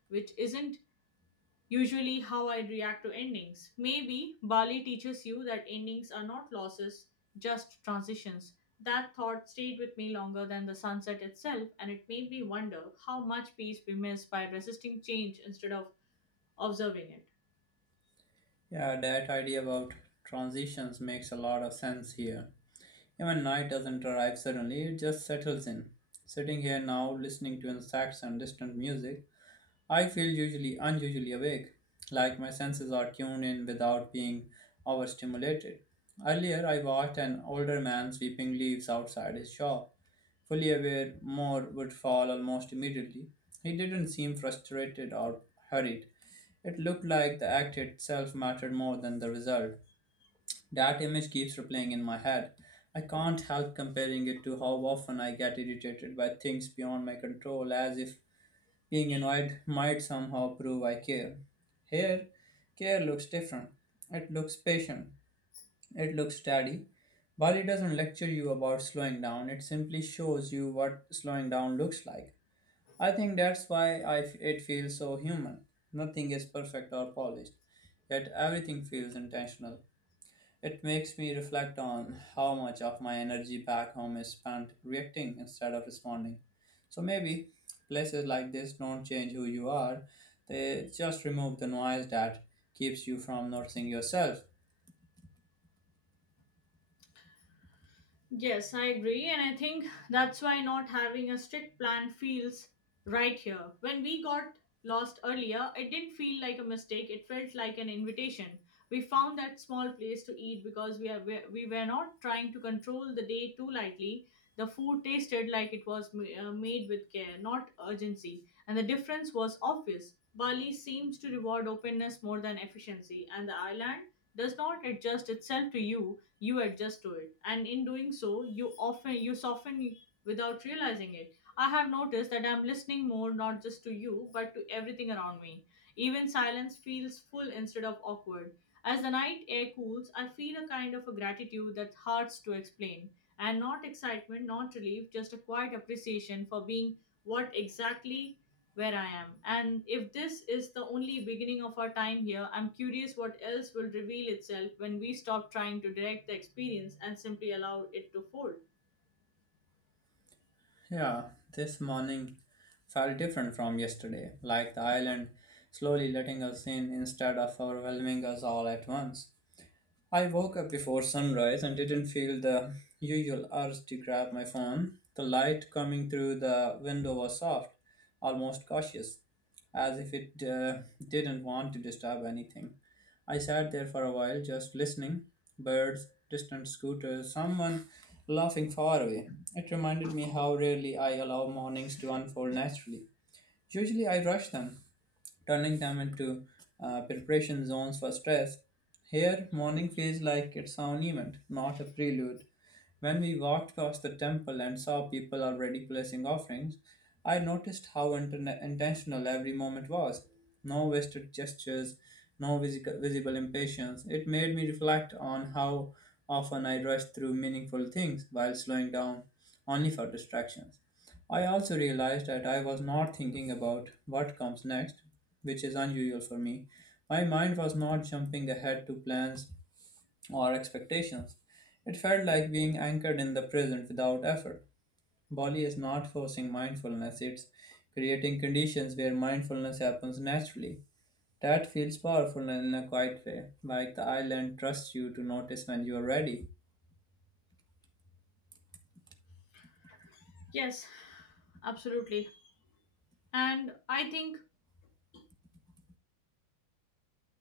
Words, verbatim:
which isn't usually how I'd react to endings. Maybe Bali teaches you that endings are not losses, just transitions. That thought stayed with me longer than the sunset itself, and it made me wonder how much peace we miss by resisting change instead of observing it. Yeah, that idea about transitions makes a lot of sense here. Even night doesn't arrive suddenly, it just settles in. Sitting here now, listening to insects and distant music, I feel usually unusually awake, like my senses are tuned in without being overstimulated. Earlier, I watched an older man sweeping leaves outside his shop, fully aware more would fall almost immediately. He didn't seem frustrated or hurried. It looked like the act itself mattered more than the result. That image keeps replaying in my head. I can't help comparing it to how often I get irritated by things beyond my control, as if being annoyed might somehow prove I care. Here, care looks different. It looks patient. It looks steady. Bali doesn't lecture you about slowing down, it simply shows you what slowing down looks like. I think that's why I f- it feels so human. Nothing is perfect or polished, yet everything feels intentional. It makes me reflect on how much of my energy back home is spent reacting instead of responding. So maybe places like this don't change who you are, they just remove the noise that keeps you from noticing yourself. Yes, I agree, and I think that's why not having a strict plan feels right here. When we got lost earlier, it didn't feel like a mistake, it felt like an invitation. We found that small place to eat because we, are, we we were not trying to control the day too lightly. The food tasted like it was ma- uh, made with care, not urgency, and the difference was obvious. Bali seems to reward openness more than efficiency, and the island does not adjust itself to you, you adjust to it, and in doing so you often you soften without realizing it. I have noticed that I'm listening more, not just to you but to everything around me. Even silence feels full instead of awkward. As the night air cools, I feel a kind of a gratitude that's hard to explain, and not excitement, not relief, just a quiet appreciation for being what exactly where I am. And if this is the only beginning of our time here, I'm curious what else will reveal itself when we stop trying to direct the experience and simply allow it to fold. Yeah, this morning felt different from yesterday, like the island slowly letting us in instead of overwhelming us all at once. I woke up before sunrise and didn't feel the usual urge to grab my phone. The light coming through the window was soft, almost cautious, as if it uh, didn't want to disturb anything. I sat there for a while just listening birds, distant scooters, someone laughing far away. It reminded me how rarely I allow mornings to unfold naturally. Usually I rush them, turning them into uh, preparation zones for stress. Here, morning feels like its own event, not a prelude. When we walked past the temple and saw people already placing offerings, I noticed how interne- intentional every moment was. No wasted gestures, no visible, visible impatience. It made me reflect on how often I rush through meaningful things while slowing down only for distractions. I also realized that I was not thinking about what comes next, which is unusual for me. My mind was not jumping ahead to plans or expectations. It felt like being anchored in the present without effort. Bali is not forcing mindfulness, it's creating conditions where mindfulness happens naturally. That feels powerful in a quiet way, like the island trusts you to notice when you are ready. Yes, absolutely. And I think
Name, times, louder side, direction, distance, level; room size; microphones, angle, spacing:
voice 1, 0.1-0.8 1.7-7.0 7.4-8.5 8.9-15.9 16.6-17.2 59.1-59.3 98.3-102.7 103.1-104.5 104.8-108.6 108.9-114.2 114.6-118.4 118.7-124.0 124.3-126.1 126.4-131.3 131.6-135.6 136.0-138.5 138.8-143.1 143.4-146.9 147.3-148.3 148.8-158.6 190.0-190.2 191.9-192.1 249.5-249.6 250.1-250.2 250.5-251.3 251.6-252.4 253.3-254.4 255.1-255.2, left 4 dB, 80° left, 2.4 m, -36 dB
voice 2, 18.7-20.0 20.3-22.5 22.8-25.9 26.4-29.6 29.9-31.7 32.1-35.8 36.2-39.8 40.5-43.3 43.6-46.0 46.3-49.8 50.5-58.1 58.9-61.4 61.9-62.3 62.8-63.7 64.1-65.1 65.9-66.8 67.4-72.2 73.0-75.6 75.9-77.5 78.1-79.8 80.6-86.4 87.0-87.4 87.9-92.4 92.7-94.4 160.9-162.3 162.9-169.3 169.6-169.7 170.1-177.7 178.2-179.1 179.7-182.7 183.3-185.2 185.6-186.0 186.3-193.0 193.7-194.8 195.5-196.4 196.8-198.5 199.1-206.9 207.2-210.2 210.6-219.2 219.7-220.6 221.3-224.9 225.4-229.4 230.2-231.3 231.5-234.6 235.3-240.8 241.4-246.5, right 1 dB, ahead, 1.2 m, -34 dB
12.0 x 7.4 x 2.6 m
omnidirectional pair, 2.3 m